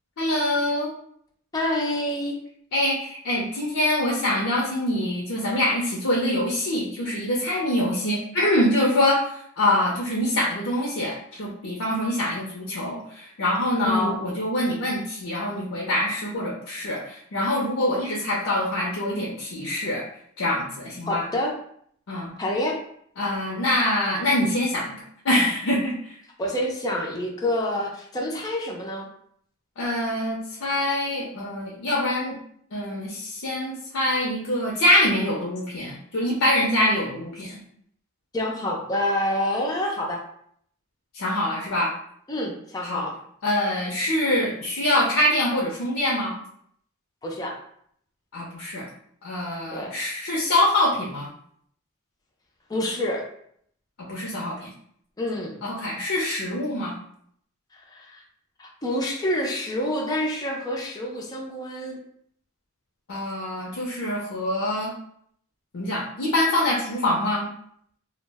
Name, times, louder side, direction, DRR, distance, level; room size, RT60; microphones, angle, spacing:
voice 1, 0.2-0.9 2.7-20.0 20.4-21.2 22.1-22.3 23.2-25.0 25.2-26.1 29.8-32.4 32.7-37.6 41.1-41.9 42.8-43.0 43.4-46.4 48.3-48.9 49.2-51.3 54.1-54.7 55.6-57.0 63.1-64.9 65.7-67.5, left 1 dB, 70° left, -4 dB, 0.6 m, -24 dB
voice 2, 1.5-2.4 13.8-14.2 21.1-21.5 22.4-22.8 26.4-29.1 38.3-40.2 42.3-43.1 47.2-47.6 49.7-49.9 52.7-53.2 55.2-55.5 57.7-58.2 58.6-62.0, left 1 dB, 20° left, -1 dB, 0.4 m, -27 dB
2.3 x 2.1 x 3.3 m, 0.66 s
head